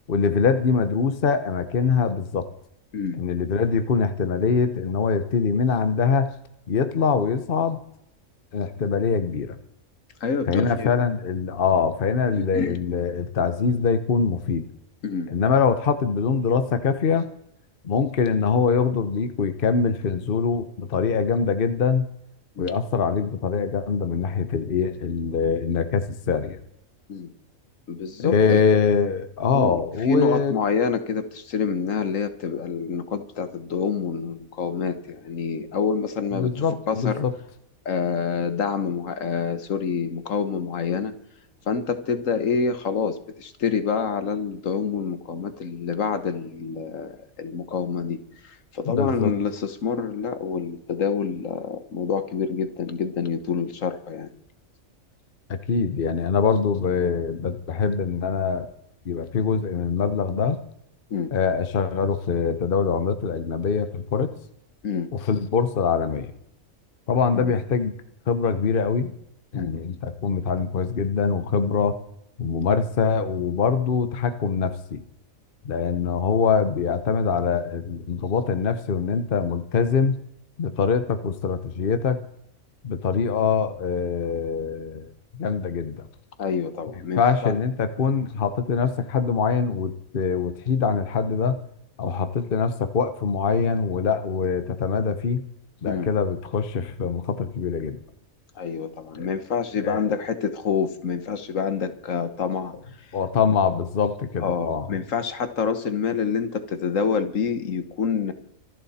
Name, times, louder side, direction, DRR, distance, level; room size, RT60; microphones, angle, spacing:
voice 1, 0.1-2.5 3.2-6.3 6.7-7.8 8.5-9.6 10.5-14.7 15.3-17.3 17.8-22.1 22.6-26.6 28.2-30.5 36.3-37.3 48.9-49.3 55.5-58.7 59.0-60.6 61.3-64.3 65.1-66.3 67.1-67.9 68.3-69.1 69.5-72.0 72.4-75.0 75.6-80.1 80.6-82.2 82.8-86.0 87.2-91.6 92.0-95.4 95.8-98.0 99.2-99.3 99.8-100.0 103.1-104.9, left 5 dB, 45° left, 9 dB, 1.1 m, -23 dB
voice 2, 10.2-10.9 12.4-12.8 15.0-15.3 22.6-22.7 27.1-27.3 27.9-28.6 29.5-29.8 30.0-37.2 37.8-41.2 41.7-54.3 61.1-61.3 64.8-65.1 67.3-67.5 69.5-69.7 86.4-87.6 95.8-96.1 98.5-102.7 104.4-108.3, left 6 dB, 70° left, 10 dB, 1.5 m, -27 dB
25.5 x 11.0 x 4.3 m, 0.73 s
omnidirectional pair, 1.4 m